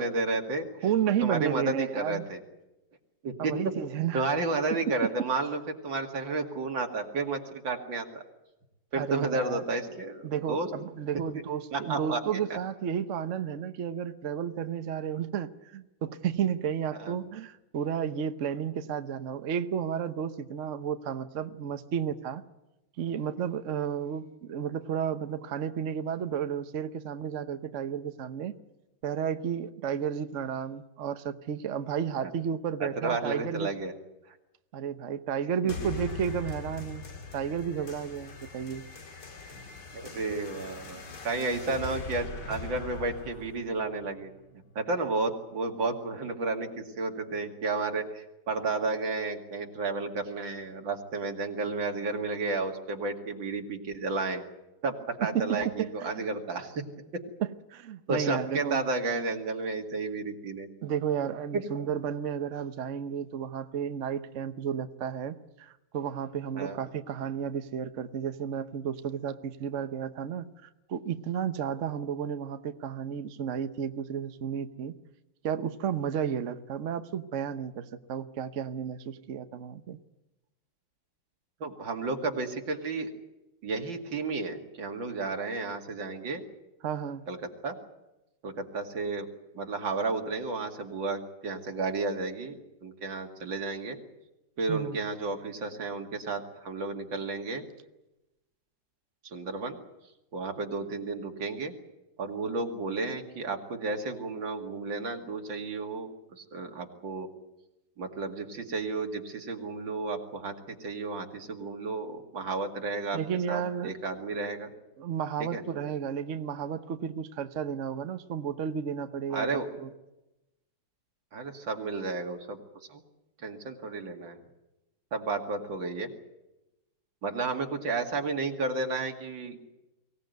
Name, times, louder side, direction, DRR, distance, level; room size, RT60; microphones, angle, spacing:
voice 1, 0.0-0.7 1.2-2.4 3.2-3.5 4.1-8.2 8.9-10.7 11.7-12.2 17.0-17.2 32.2-32.3 32.8-33.9 35.6-35.7 39.9-54.4 54.8-54.9 55.2-56.8 57.1-57.2 58.1-60.7 61.5-61.6 66.5-66.8 81.6-83.1 83.6-86.4 87.3-87.4 87.6-87.8 88.4-89.2 89.5-94.0 94.6-97.7 99.2-99.8 100.3-101.7 102.2-106.1 106.4-107.3 108.0-113.2 113.5-114.7 115.4-115.6 119.3-119.7 121.3-122.6 122.9-123.0 123.4-124.4 125.1-126.1 127.2-129.7, right 3 dB, 90° right, 3 dB, 3.0 m, -32 dB
voice 2, 0.8-2.3 3.4-4.2 4.9-5.1 9.0-9.6 10.2-22.4 23.0-28.6 29.0-33.7 34.7-37.0 37.3-38.8 55.3-56.3 57.4-58.8 60.8-75.0 75.4-80.0 86.8-87.2 94.7-95.0 113.1-113.9 115.0-119.9, right 8 dB, 50° right, 9 dB, 1.1 m, -32 dB
sound 1, 35.7-44.7, left 4 dB, 65° left, 2.7 m, -42 dB
23.5 x 17.0 x 9.3 m, 0.96 s
omnidirectional pair, 2.0 m